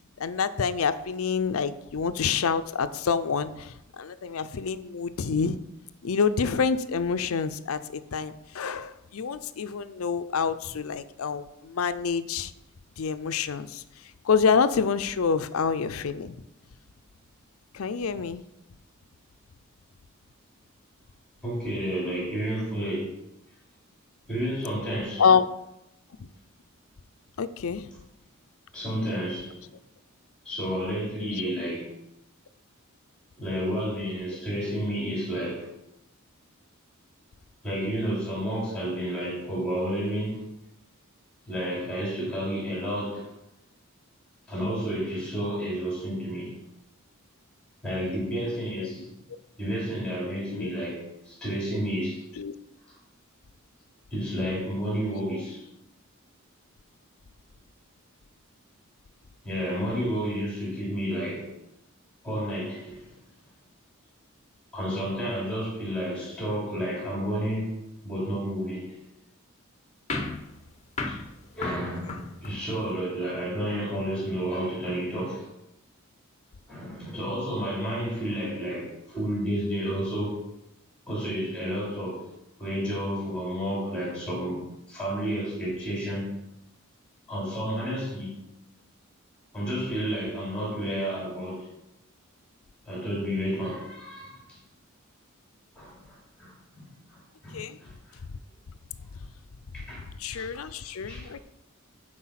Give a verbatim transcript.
And that time you are feeling like you want to shout at someone, and that time you are feeling moody, you know, different emotions at a time. You won't even know how to like um, manage the emotions because you're not even sure of how you're feeling. Can you hear me? Okay, like even for even sometimes, Um, okay. sometimes, so lately, like like what's been stressing me is like like you know some works have been like overwhelming. Like I used to carry a lot, and also it is so exhausting to me. Like the person is the person that makes me like stressing me is is like money worries. Yeah, money worries used to keep me like all night, and sometimes I just feel like stuck, like I'm running but not moving. It's so a lot. Like I don't always know how to turn it off. So also my mind feel like like full these days. Also, also is a lot of pressure from work, like some family expectation, and some honestly, I'm just feeling like I'm not where I thought I thought be later. Okay. True, that's true.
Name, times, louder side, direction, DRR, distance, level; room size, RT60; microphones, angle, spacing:
voice 1, 0.2-5.6 6.0-7.8 8.1-12.5 13.0-13.8 14.2-16.3 17.7-18.4 25.2-25.5 26.2-26.3 27.4-27.9 31.4-31.5 48.8-48.9 50.5-50.7 52.4-52.6 55.0-55.4 97.5-97.8 100.2-101.4, left 6 dB, 75° left, 12 dB, 0.5 m, -27 dB
voice 2, 21.4-23.2 24.3-25.2 28.7-29.7 30.4-31.9 33.4-35.7 37.6-40.5 41.5-43.3 44.5-46.6 47.8-49.1 49.6-52.3 54.1-55.7 59.4-61.5 62.2-63.1 64.7-67.8 68.0-69.0 71.1-71.2 71.6-75.5 76.7-80.5 81.1-82.3 82.6-86.3 87.3-88.4 89.5-91.7 92.9-94.6 95.7-98.2 99.7-101.3, equal, 5° left, -5 dB, 3.1 m, -31 dB
sound 1, 70.1-73.0, left 3 dB, 35° left, 0.9 m, -36 dB
8.4 x 4.9 x 5.8 m, 0.87 s
head